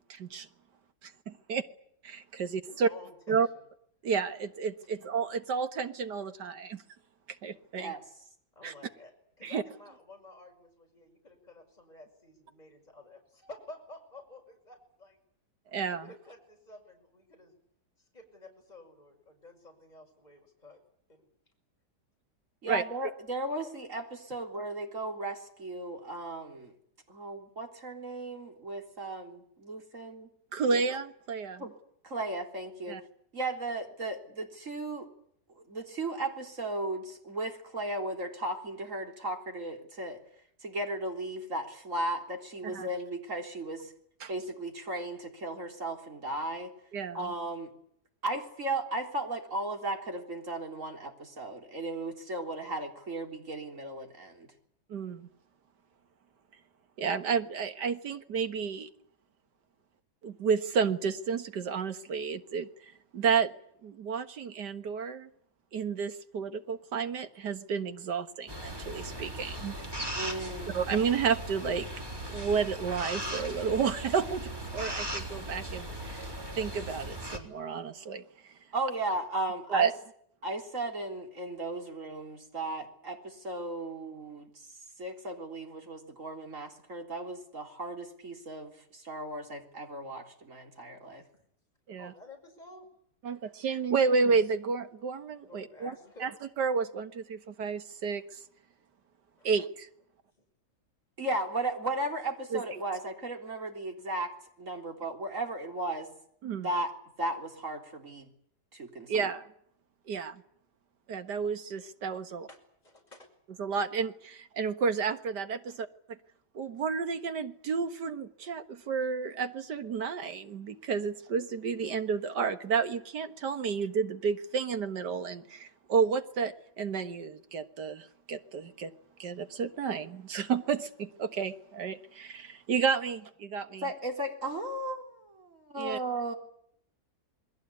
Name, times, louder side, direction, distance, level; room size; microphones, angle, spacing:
voice 1, 0.1-0.5 1.0-1.6 2.0-2.9 3.3-3.5 4.0-6.8 7.4-7.9 8.6-8.7 9.4-9.6 15.7-16.0 22.7-22.8 30.5-31.7 32.9-33.0 42.6-42.9 44.2-44.3 46.9-47.3 54.9-55.3 57.0-58.9 60.2-62.7 63.1-63.5 63.8-65.3 65.7-69.8 70.7-71.9 72.3-75.9 76.6-78.2 79.7-79.9 91.9-92.1 93.2-95.9 96.2-96.3 96.6-98.2 99.4-99.9 102.5-102.8 106.4-106.7 109.1-109.5 110.1-110.4 111.1-112.5 113.6-116.2 116.5-128.9 129.2-133.9 135.8-136.0, right 5 dB, 85° right, 2.1 m, -31 dB
voice 2, 2.7-3.7 4.9-5.1 8.5-9.1 9.4-15.2 15.8-17.5 18.0-20.8 21.1-21.3 91.1-91.2 92.0-92.9 95.4-96.5 99.4-99.5 100.4-100.5 112.5-113.3 115.6-115.8, left 2 dB, 25° left, 5.8 m, -52 dB
voice 3, 22.6-26.7 27.1-30.3 30.7-30.8 31.6-31.7 32.0-33.0 33.3-35.1 35.7-40.2 40.6-43.9 44.3-46.7 47.1-47.7 48.2-54.5 70.1-70.8 78.7-79.9 80.4-84.5 85.0-91.2 101.2-104.3 104.6-106.1 106.6-106.9 107.2-108.3 108.7-109.1 133.8-136.3, right 2 dB, 50° right, 4.0 m, -36 dB
sound 1, 68.5-77.4, right 1 dB, 15° right, 3.7 m, -38 dB
28.0 x 21.0 x 8.4 m
omnidirectional pair, 1.8 m